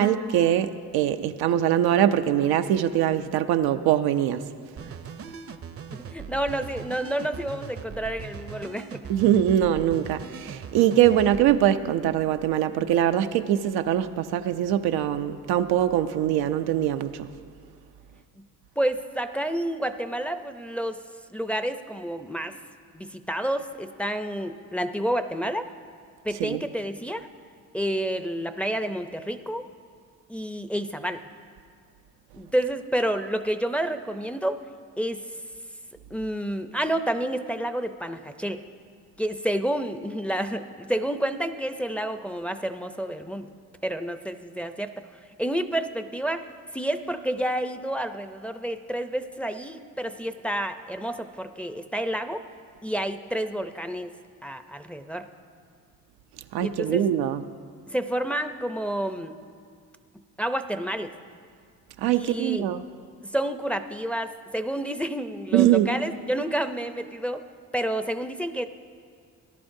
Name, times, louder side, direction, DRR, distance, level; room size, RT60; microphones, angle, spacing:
voice 1, 0.0-4.4 9.1-17.3 26.4-26.6 56.5-57.4 62.0-62.8 65.5-65.9, right 11 dB, 85° right, 8 dB, 0.5 m, -22 dB
sound 1, 4.8-11.6, right 6 dB, 40° right, 0.6 m, -40 dB
voice 2, 5.9-9.1 18.8-21.0 21.3-22.5 22.9-25.7 26.2-27.3 27.7-29.6 30.3-31.2 32.3-34.6 35.0-35.2 36.1-38.6 39.2-43.5 43.8-44.9 45.4-46.4 46.7-52.4 52.8-54.1 54.4-55.3 56.6-57.0 57.9-59.3 60.4-61.1 62.1-62.7 63.2-67.4 67.7-68.7, right 1 dB, 5° left, 8 dB, 0.6 m, -29 dB
17.5 x 11.0 x 2.7 m, 2.1 s
supercardioid pair, 60°, 36 cm